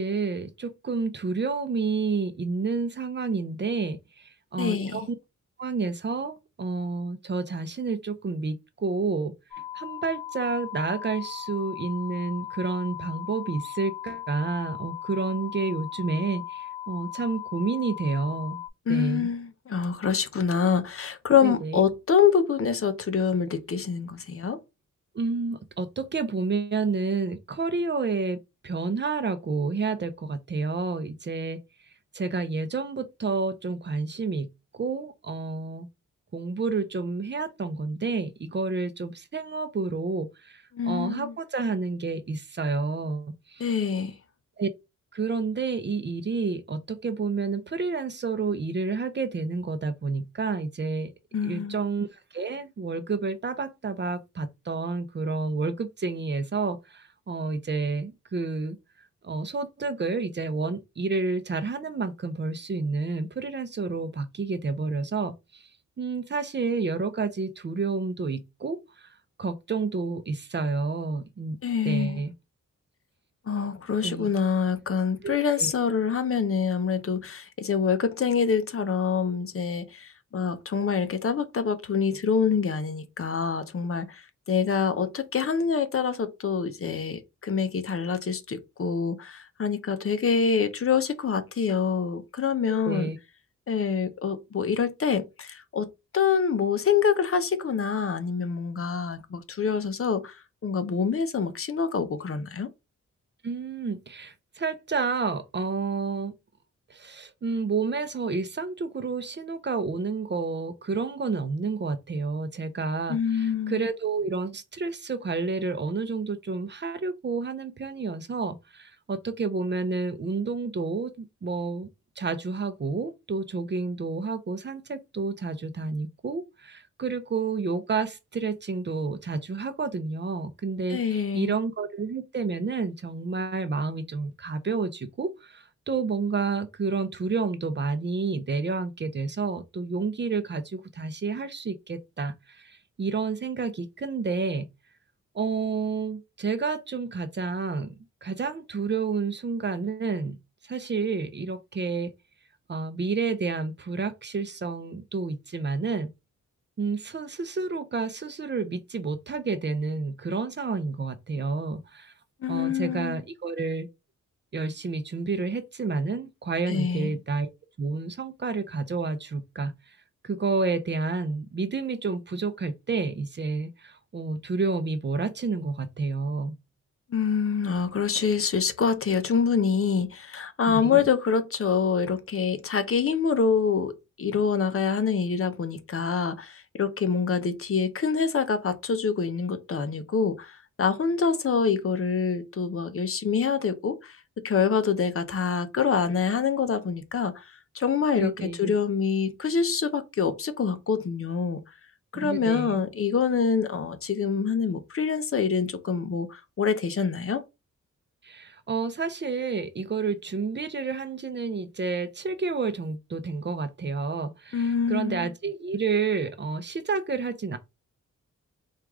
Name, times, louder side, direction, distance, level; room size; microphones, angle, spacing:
voice 1, 0.0-5.0 5.6-9.3 9.7-18.6 18.9-19.3 21.4-21.8 25.1-31.6 32.1-35.9 36.3-43.7 44.6-44.7 45.1-51.1 51.4-58.8 59.2-65.7 66.0-71.6 71.8-72.3 74.0-74.3 75.2-75.7 92.7-93.2 103.4-106.3 106.9-121.9 122.2-144.6 145.3-150.4 150.6-152.1 152.7-156.1 156.8-162.1 162.5-163.9 164.5-167.5 167.8-170.0 170.2-176.5 180.7-181.1 198.2-198.7 202.1-202.8 208.2-217.6, right 4 dB, 35° right, 0.5 m, -30 dB
voice 2, 4.6-5.1 18.9-24.6 40.7-41.3 43.6-44.1 51.3-51.8 71.6-72.2 73.5-93.1 93.7-95.9 96.1-100.4 100.6-102.7 113.1-113.8 130.9-131.5 162.4-163.2 166.7-167.1 177.1-183.9 184.2-194.2 194.4-197.4 197.7-201.6 202.1-207.4 214.5-215.3, left 6 dB, 45° left, 0.6 m, -26 dB
sound 1, 9.5-18.7, left 12 dB, 5° left, 1.7 m, -38 dB
4.5 x 2.4 x 3.5 m
wide cardioid pair, 115°, 31 cm